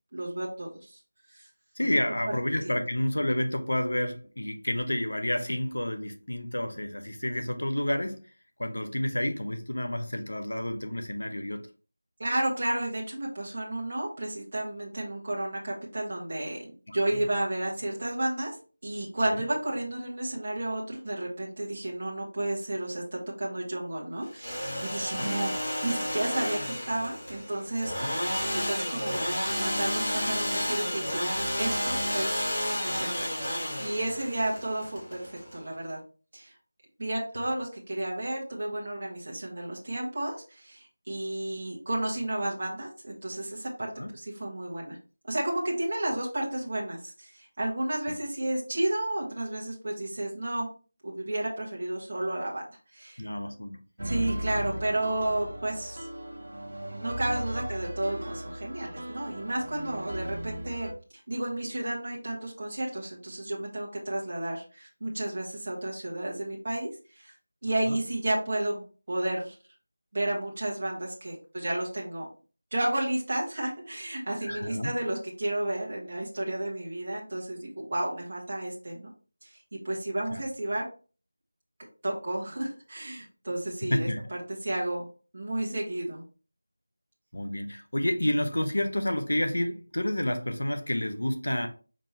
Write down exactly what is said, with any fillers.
los veo todos. O Sí, sea, a para aprovechas para que que en un solo evento puedas ver y que no te llevaría cinco distintos, eh, asistencias a otros lugares, cuando los tienes ahí, como dices tú, nada más es el traslado entre un escenario y otro. Claro, claro, y de hecho me pasó en uno, precisamente en un Corona Capital, donde yo iba a ver a ciertas bandas, y cuando iba corriendo de un escenario a otro, de repente dije: "No, no puede ser, o sea, está tocando Jungle", ¿no? Y dije: "No", ni siquiera sabía que estaba, entonces, pues, es como matar dos pájaros de un tiro, dije: "Esto es perfecto". Y ese día todo fue perfecto, la verdad. Vi a todos los que quería ver, tuve buena organización de los tiempos y conocí nuevas bandas, entonces esa parte, Ajá. pues sí fue muy buena. O sea, como que tiene las dos partes buenas. Algunas Sí. veces sí es chido, otras veces, pues dices: "No, hubiera preferido solo a la banda". Nada más uno. Sí, claro, pero pues no cabe duda que de todos modos son geniales, ¿no? Y más cuando de repente, digo, en mi ciudad no hay tantos conciertos, entonces yo me tengo que trasladar muchas veces a otras ciudades de mi país, y ahí Ajá. sí ya puedo poder ver a muchas bandas que, pues, ya los tengo. Yo hago listas, así mi lista de los que quiero ver en la historia de mi vida, entonces digo: "Guau, me falta este", ¿no? Y pues si va a un Claro. festival, toco. Entonces sí, esa parte sí hago muy seguido. Muy bien. Oye, y en los conciertos a los que llegas a ir, ¿tú eres de las personas que les gusta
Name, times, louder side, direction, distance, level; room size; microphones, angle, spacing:
voice 1, 0.1-1.0 1.3-1.5 12.2-18.6 18.8-28.3 28.5-29.2 29.5-31.3 31.6-32.4 33.0-33.3 33.8-36.0 36.3-36.5 37.0-45.0 45.2-50.7 51.0-53.3 54.0-56.1 56.9-60.9 61.3-66.9 67.1-67.3 67.6-69.6 70.1-72.3 72.7-79.1 79.4-79.5 79.8-80.9 82.0-84.1 84.6-85.1 85.3-86.2, right 1 dB, 25° right, 1.0 m, -32 dB
voice 2, 1.8-8.2 8.6-11.6 16.9-17.3 19.3-19.4 25.0-25.4 28.0-28.1 44.0-44.1 48.1-48.2 53.2-53.8 54.3-54.6 67.8-68.0 74.4-74.9 80.3-80.4 83.8-84.2 87.3-91.7, left 1 dB, 80° left, 1.0 m, -30 dB
Engine / Sawing, 24.2-35.9, equal, 25° left, 1.3 m, -31 dB
sound 1, 54.0-60.9, right 1 dB, 60° right, 1.2 m, -37 dB
5.2 x 3.4 x 2.9 m
figure-of-eight pair, 180°, 0 cm